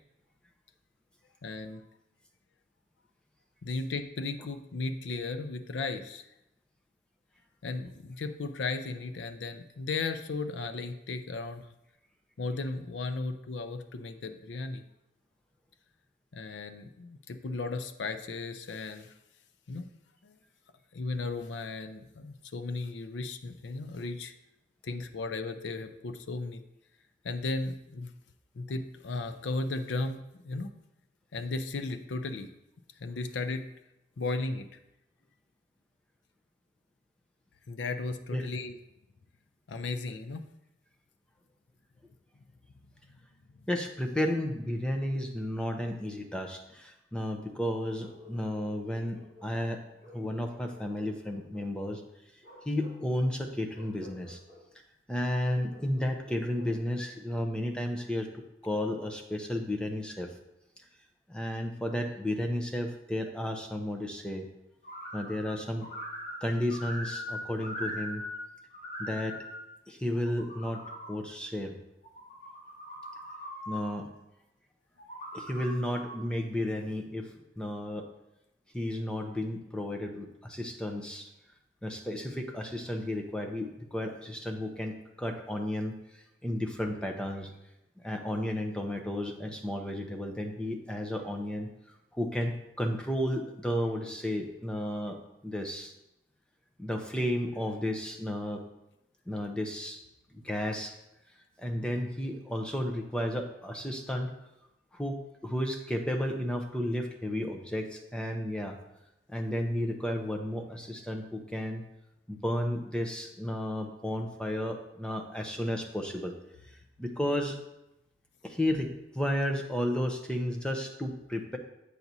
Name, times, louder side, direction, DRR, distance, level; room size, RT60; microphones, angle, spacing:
voice 1, 1.4-1.8 3.6-6.2 7.6-11.6 12.4-14.8 16.3-19.1 19.7-19.9 20.2-20.4 20.9-24.3 24.8-26.6 27.2-28.1 28.6-30.7 31.3-32.5 33.0-33.6 34.2-34.7 37.7-38.8 39.7-40.5, left 3 dB, 85° left, 8 dB, 0.5 m, -35 dB
voice 2, 43.7-49.8 50.1-52.0 52.6-54.4 55.1-60.3 61.3-64.5 65.1-65.9 66.4-68.2 69.0-69.4 69.9-70.8 71.1-71.8 73.7-74.1 75.3-77.3 77.6-78.1 78.7-81.3 81.8-87.5 88.0-91.7 92.1-95.9 96.8-98.6 99.3-100.0 100.3-101.0 101.6-104.3 104.9-108.8 109.3-111.9 112.3-116.3 116.6-117.6 118.4-118.9 119.1-121.6, left 1 dB, 5° left, 3 dB, 0.6 m, -33 dB
Bark, 48.0-49.6 50.0-51.7 52.4-53.4 53.7-54.7 55.4-57.1, equal, 60° left, 2.4 m, -54 dB
sound 1, 64.8-65.5 65.8-68.4 68.7-69.6 70.1-71.1 72.0-73.9 75.0-76.1, left 1 dB, 40° left, 1.7 m, -40 dB
8.3 x 5.9 x 2.7 m, 0.89 s
head